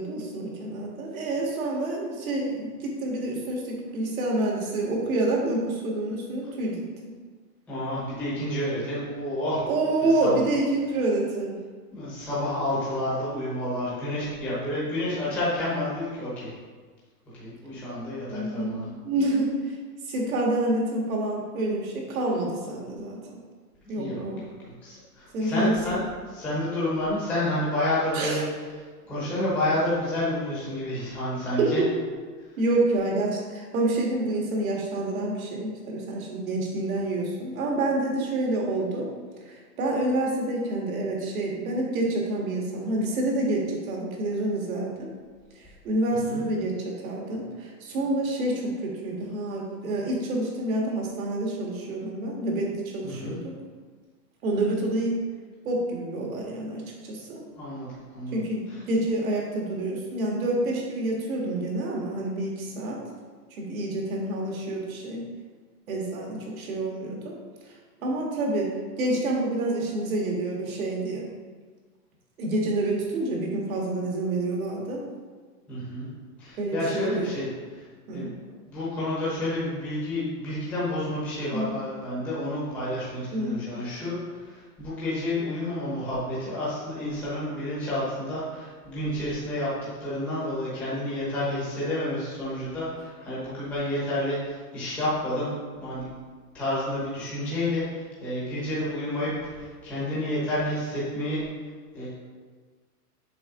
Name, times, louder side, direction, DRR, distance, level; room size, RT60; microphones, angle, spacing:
voice 1, 0.0-7.1 9.6-11.6 18.3-18.8 19.0-19.5 20.1-23.2 23.9-24.4 25.3-25.7 28.1-28.4 31.6-31.9 32.6-39.1 39.8-45.1 45.6-53.5 54.4-55.2 55.6-56.8 57.1-57.4 58.3-63.0 63.6-65.3 65.9-67.3 68.0-71.3 72.4-75.0 76.6-77.3 78.1-78.3 81.5-81.7 83.3-83.6, right 2 dB, 60° right, -1 dB, 1.8 m, -28 dB
voice 2, 7.7-9.6 10.1-10.4 11.9-16.5 17.3-18.9 23.9-26.0 26.3-28.4 29.1-31.8 46.3-46.4 53.0-53.4 57.6-58.4 58.7-58.8 75.7-76.1 76.4-77.8 78.1-78.3 78.7-89.7 90.0-95.5 95.8-96.1 96.5-101.4 101.9-102.1, left 1 dB, 5° left, -9 dB, 0.9 m, -30 dB
7.0 x 4.8 x 3.7 m, 1.5 s
hypercardioid pair, 170°, 48 cm